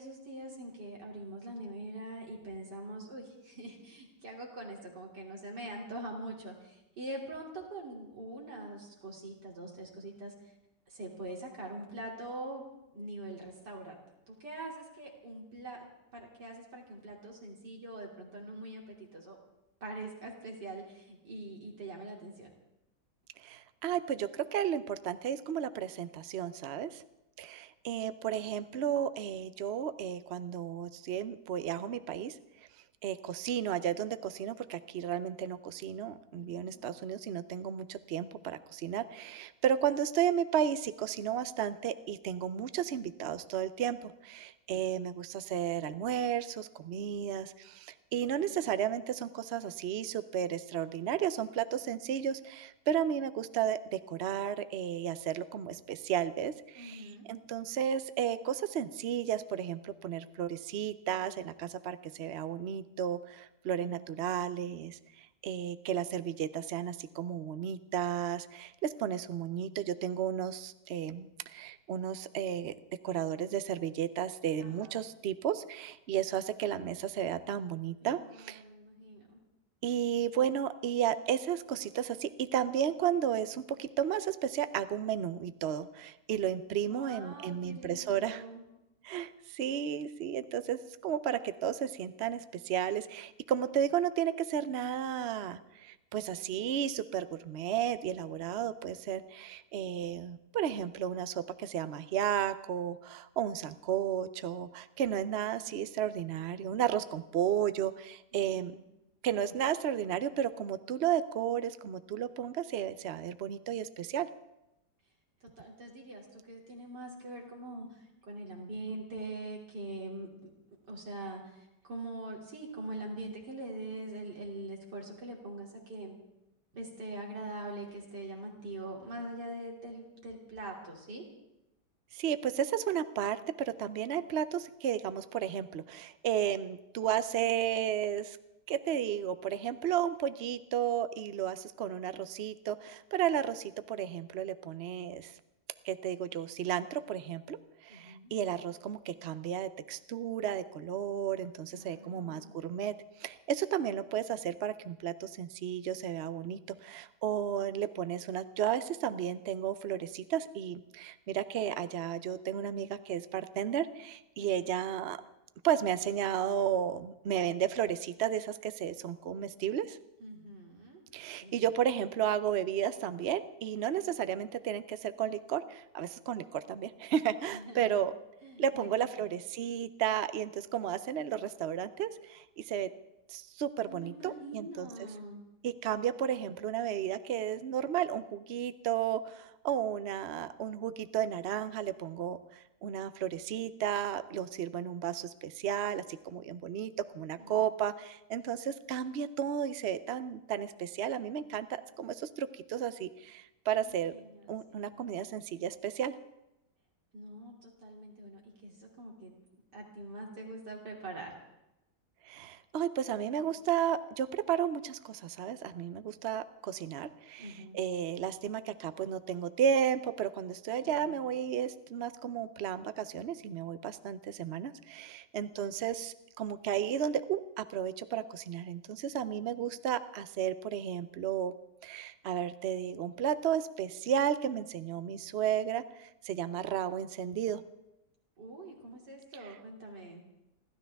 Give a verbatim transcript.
Esos días en que abrimos la nevera y pensamos, uy, ¿qué hago con esto? Como que no se me antoja mucho. Y de pronto con unas cositas, dos, tres cositas, se puede sacar un plato nivel restaurante. ¿Tú qué haces que un pla- para, qué haces para que un plato sencillo o de pronto no muy apetitoso parezca especial y, y te llame la atención? Ay, pues yo creo que lo importante es como la presentación, ¿sabes? Eh, por ejemplo, eh, yo eh, cuando estoy en- voy- viajo a mi país, eh, cocino, allá es donde cocino porque aquí realmente no cocino, vivo en Estados Unidos y no tengo mucho tiempo para cocinar, pero cuando estoy en mi país sí cocino bastante y tengo muchos invitados todo el tiempo. Eh, me gusta hacer almuerzos, comidas y no necesariamente son cosas así súper extraordinarias, son platos sencillos, pero a mí me gusta de- decorar eh, y hacerlo como especial, ¿ves? Ujú. Entonces, eh, cosas sencillas, por ejemplo, poner florecitas en la casa para que se vea bonito, flores naturales, eh, que las servilletas sean así como bonitas, les pones un moñito. Yo tengo unos, eh, unos eh, decoradores de servilletas de Ajá. muchos tipos y eso hace que la mesa se vea tan bonita. Ay, me imagino. Y bueno, y a esas cositas así. Y también cuando es un poquito más especial, hago un menú y todo, y lo imprimo en en Ay, mi qué impresora. lindo. Sí, sí, entonces es como para que todos se sientan especiales. Y como te digo, no tiene que ser nada, pues así, súper gourmet y elaborado. Puede ser, eh, por ejemplo, una sopa que sea ajiaco o un sancocho, que no es nada así extraordinario, un arroz con pollo, em, que no es nada extraordinario, pero como tú lo decores, como tú lo pongas, se, se va a ver bonito y especial. Total, entonces dirías tú que tiene más que ver como con el ambiente, que, mm, o sea, como, sí, como el ambiente que le des, el, el esfuerzo que le pongas a que esté agradable, que esté llamativo, más allá de- del, del plato, ¿sí? Sí, pues esa es una parte, pero también hay platos que, digamos, por ejemplo, em, tú haces, ¿qué te digo? Por ejemplo, un pollito y lo haces con un arrocito, pero al arrocito, por ejemplo, le pones, ¿qué te digo yo? Cilantro, por ejemplo, Ujú. y el arroz como que cambia de textura, de color, entonces se ve como más Ah, gourmet. Eso también lo puedes hacer para que un plato sencillo se vea bonito. O le pones una, yo a veces también tengo florecitas y mira que allá yo tengo una amiga que es bartender y ella pues me ha enseñado, me vende florecitas de esas que se, son comestibles. ujú. Y yo, por ejemplo, hago bebidas también y no necesariamente tienen que ser con licor, a veces con licor también, pero le pongo la Entiendo. florecita y entonces como hacen en los restaurantes y se ve súper Ay, qué bonito y entonces lindo. y cambia, por ejemplo, una bebida que es normal, un juguito o una, un juguito de naranja, le pongo una florecita, lo sirvo en un vaso especial, así como bien bonito, como una copa, entonces cambia todo y se ve tan, tan especial. A mí me encanta, es como esos truquitos así para hacer un- Ingenios. una comida sencilla especial. No, totalmente bueno. ¿Y qué es eso como que a ti más te gusta preparar? Ay, pues a mí me gusta, yo preparo muchas cosas, ¿sabes? A mí me gusta cocinar. Ujú. Eh, lástima que acá pues no tengo tiempo, pero cuando estoy allá me voy, es más como plan vacaciones y me voy bastantes semanas. Entonces, como que ahí donde uh, aprovecho para cocinar. Entonces, a mí me gusta hacer, por ejemplo, a ver, te digo, un plato especial que me enseñó mi suegra, se llama rabo encendido. Uy, ¿cómo es esto? Cuéntame.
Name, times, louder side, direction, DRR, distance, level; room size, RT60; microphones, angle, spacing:
voice 1, 0.0-10.3 10.9-14.0 14.3-15.8 16.1-19.4 19.8-22.5 36.4-36.8 48.4-48.7 56.8-57.3 63.7-64.7 74.6-75.0 78.0-79.4 86.9-88.6 108.3-108.8 115.6-120.3 120.9-126.2 126.7-131.3 147.9-148.3 151.7-152.7 164.4-164.8 170.2-171.0 171.4-171.6 177.5-178.0 178.4-179.2 183.9-185.4 197.4-197.7 203.8-205.0 207.1-209.3 209.7-211.3 217.4-217.8 220.8-221.1 229.3-229.6 238.4-240.2, right 2 dB, 80° right, -1 dB, 3.4 m, -44 dB
voice 2, 23.4-27.0 27.4-32.4 33.0-72.7 73.0-78.6 79.8-88.4 89.0-108.7 109.2-114.3 132.1-138.4 138.7-145.3 145.8-165.2 165.6-170.0 171.1-178.1 178.6-182.9 183.3-184.9 185.6-204.1 204.5-206.1 212.3-231.5 231.8-237.6, right 9 dB, 60° right, 12 dB, 0.7 m, -33 dB
29.5 x 12.5 x 3.5 m, 0.90 s
omnidirectional pair, 1.8 m